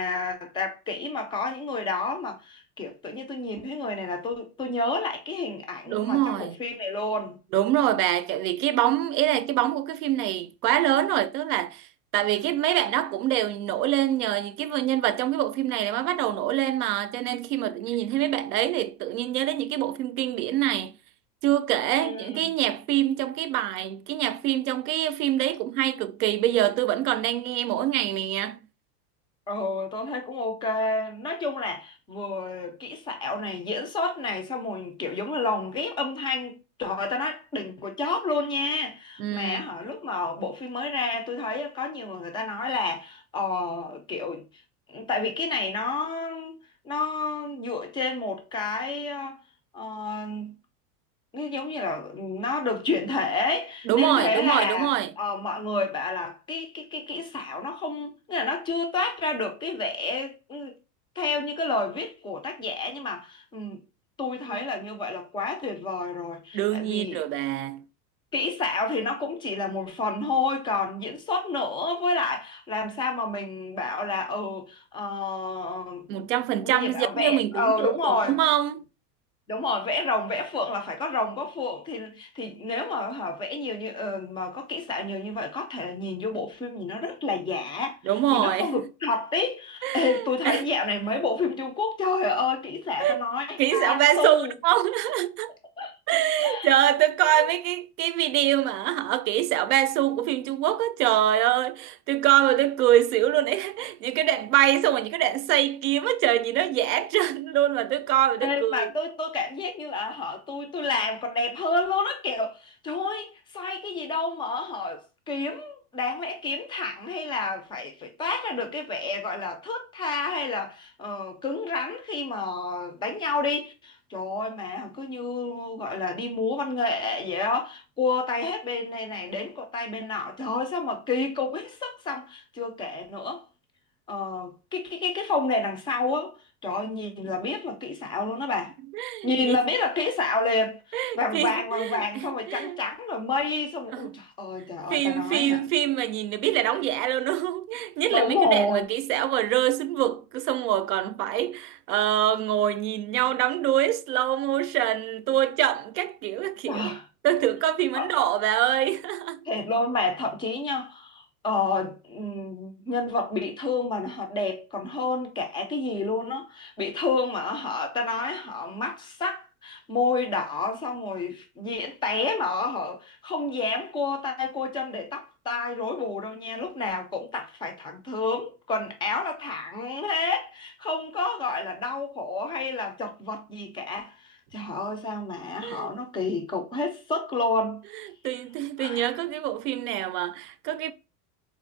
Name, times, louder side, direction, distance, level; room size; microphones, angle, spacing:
voice 1, 0.0-7.4 22.0-22.5 29.5-44.4 44.9-46.6 46.8-49.4 49.7-50.5 51.3-54.9 55.2-60.7 61.2-63.8 64.2-67.2 68.3-76.1 76.6-78.4 79.5-94.5 95.8-95.9 96.4-96.7 97.2-97.5 108.4-133.4 134.1-136.4 136.6-138.7 139.2-145.6 148.1-148.9 156.7-157.1 157.9-158.1 159.4-187.8 188.8-189.2, left 3 dB, 10° left, 0.4 m, -29 dB
voice 2, 5.9-6.6 7.5-11.9 12.1-20.9 21.4-28.6 39.2-39.6 53.9-55.1 64.5-64.6 66.5-67.9 76.1-78.8 88.1-88.7 89.8-90.2 90.4-90.6 93.0-93.2 93.6-95.5 96.1-108.9 138.9-139.6 140.9-142.8 143.9-144.2 144.9-157.0 157.2-159.4 185.6-185.9 188.2-190.9, right 13 dB, 75° right, 0.5 m, -25 dB
4.2 x 2.4 x 2.4 m
supercardioid pair, 125°, 47 cm